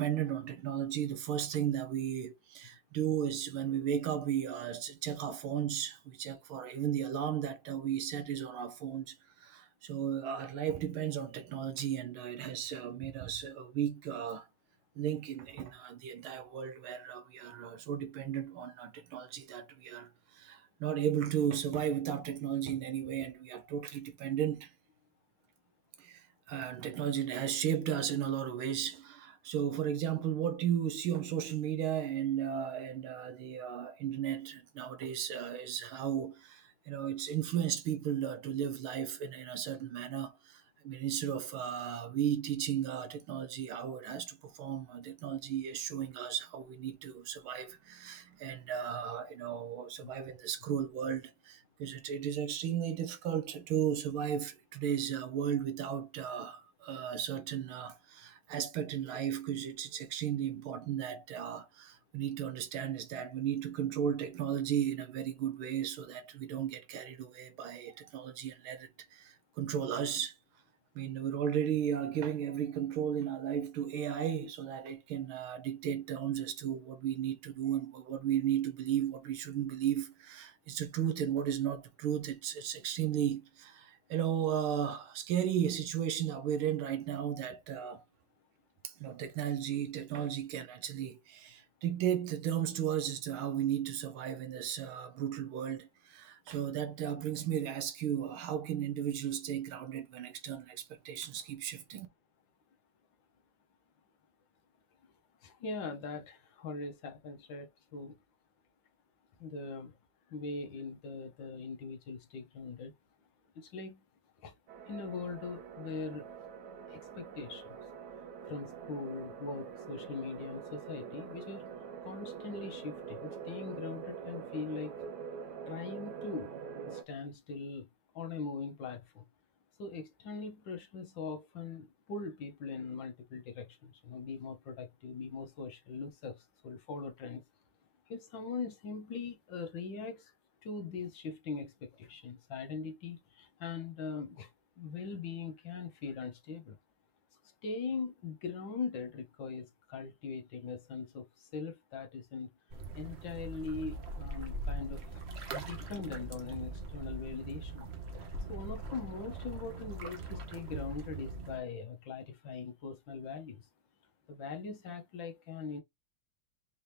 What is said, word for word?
dependent on technology. The first thing that we do is when we wake up, we uh, s- check our phones. We check for even the alarm that uh, we set is on our phones. So our life depends on technology, and uh, it has uh, made us a weak uh, link in, in uh, the entire world where uh, we are uh, so dependent on uh, technology that we are not able to survive without technology in any way, and we are totally dependent. And technology has shaped us in a lot of ways. So, for example, what you see on social media and uh, and uh, the uh, internet nowadays uh, is how you know it's influenced people uh, to live life in, in a certain manner. I mean, instead of uh, we teaching uh, technology how it has to perform, uh, technology is showing us how we need to survive and uh, you know survive in this cruel world, because it, it is extremely difficult to survive today's uh, world without uh, a certain uh, aspect in life, because it's, it's extremely important that uh, we need to understand is that we need to control technology in a very good way so that we don't get carried away by technology and let it control us. I mean, we're already uh, giving every control in our life to A I so that it can uh, dictate terms as to what we need to do and what we need to believe, what we shouldn't believe is the truth and what is not the truth. It's it's extremely you know uh, scary situation that we're in right now. That uh, you know technology technology can actually dictate the terms to us as to how we need to survive in this uh, brutal world. So that uh, brings me to ask you, uh, how can individuals stay grounded when external expectations keep shifting? Yeah, that always happens, right? So the way in the, the individual stay grounded, it's like in a world of- where expectations from school, work, social media, and society, which are constantly shifting, staying grounded can feel like trying to stand still on a moving platform. So external pressures often pull people in multiple directions. You know, be more productive, be more social, look successful, follow trends. If someone simply uh, reacts to these shifting expectations, identity and um, well-being can feel unstable. So staying grounded requires cultivating a sense of self that isn't entirely um, kind of dependent on an external validation. So one of the most important ways to stay grounded is by uh, clarifying personal values. The values act like an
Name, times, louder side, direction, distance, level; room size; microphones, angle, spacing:
voice 1, 0.0-14.5 15.0-24.7 26.0-70.3 70.9-88.0 88.8-102.1, right 9 dB, 85° right, 1.7 m, -35 dB
voice 2, 105.4-108.1 109.4-109.9 110.3-112.9 113.6-114.0 114.4-114.5 114.9-116.2 116.9-117.6 118.5-121.7 122.0-124.9 125.7-126.5 126.9-127.9 128.1-129.2 129.8-133.7 134.0-136.4 136.6-137.4 138.1-140.2 140.6-144.5 144.8-146.8 147.6-151.3 151.5-152.5 153.0-155.0 155.5-157.8 158.5-163.6 164.3-165.8, left 4 dB, 70° left, 1.7 m, -41 dB
sound 1, 114.7-127.0, right 7 dB, 65° right, 1.3 m, -45 dB
Calm Seashore, 152.7-161.6, right 2 dB, 50° right, 0.8 m, -41 dB
5.2 x 2.9 x 3.3 m
omnidirectional pair, 2.2 m